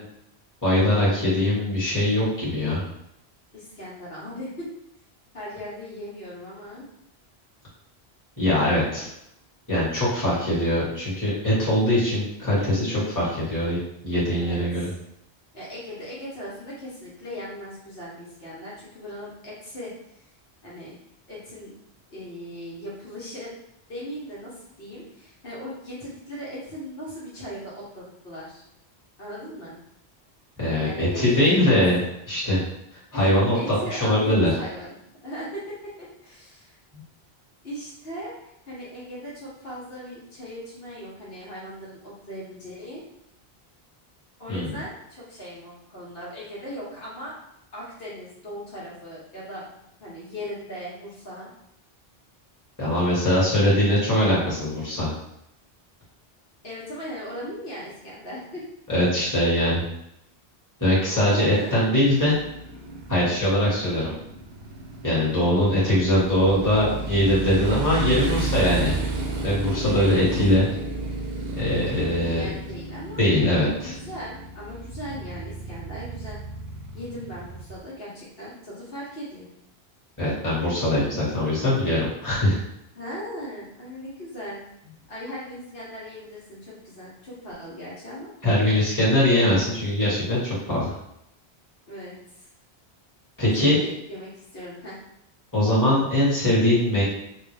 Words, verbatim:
bayılarak yediğim bir şey yok gibi ya. İskender abi. Her yerde yiyemiyorum ama. Ya evet. Yani çok fark ediyor. Çünkü et olduğu için kalitesi çok fark ediyor yediğin yere göre. Evet. Ya Ege'de, Ege tarafında kesinlikle yenmez güzel bir İskender. Çünkü buranın eti, hani etin e, yapılışı demeyeyim de nasıl diyeyim. Hani o getirdikleri etin nasıl bir çayını otladıklar. Anladın mı? Ee, Yani eti değil de işte hayvanı eti otlatmış afiyet olabilirler. hayvan. İşte hani Ege'de çok fazla bir çay içme yok hani hayvanların otlayabileceği. O Hmm. yüzden çok şeyim o konular. Ege'de yok ama Akdeniz, Doğu tarafı ya da hani yerinde Bursa. Ya ama mesela söylediğine çok alakasız Bursa. Evet ama yani oranın yani İskender. Evet işte yani. Demek ki sadece etten değil de hayır şey olarak söylüyorum. Yani doğunun eti güzel doğuda iyidir dedin ama yeri Bursa yani. Ve Bursa'da öyle etiyle İyi eee, yani değil ama değil evet. güzel. Ama güzel yani İskender güzel. Yedim ben Bursa'da gerçekten tadı fark ediyor. Evet ben Bursa'dayım zaten o yüzden biliyorum. Ha, ay ne güzel. Ay her gün İskender yiyebilirsin. Çok güzel. Çok pahalı gerçi ama. Her gün İskender yiyemezsin çünkü gerçekten çok pahalı. Evet. Çok Peki yemek yemek istiyorum. Ha. o zaman en sevdiğin me-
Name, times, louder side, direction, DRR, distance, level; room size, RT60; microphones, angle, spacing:
voice 1, 0.6-2.8 8.4-9.1 9.7-14.9 30.6-32.0 32.3-32.6 33.1-34.5 44.5-44.7 52.8-55.1 58.9-59.8 60.8-62.4 63.1-64.1 65.0-69.0 69.4-70.7 71.6-72.5 73.2-73.9 80.2-82.6 88.4-90.9 93.4-93.8 95.5-97.0, left 1 dB, 20° left, -8 dB, 1.4 m, -22 dB
voice 2, 3.5-4.7 5.3-6.9 14.3-14.9 15.5-20.2 20.6-20.9 21.3-21.7 22.1-23.6 23.9-28.6 29.2-29.7 30.8-31.8 33.1-35.0 35.2-36.8 37.6-38.4 38.7-43.0 44.4-47.3 47.7-49.7 50.0-51.5 56.6-58.6 61.1-61.7 71.9-73.2 73.8-76.4 76.9-79.5 82.9-84.6 85.1-88.3 91.9-92.2 93.8-95.0, equal, 70° left, -7 dB, 1.3 m, -38 dB
Motorcycle, 62.0-77.8, right 3 dB, 70° right, 0.9 m, -32 dB
3.8 x 2.3 x 3.2 m, 0.78 s
omnidirectional pair, 1.1 m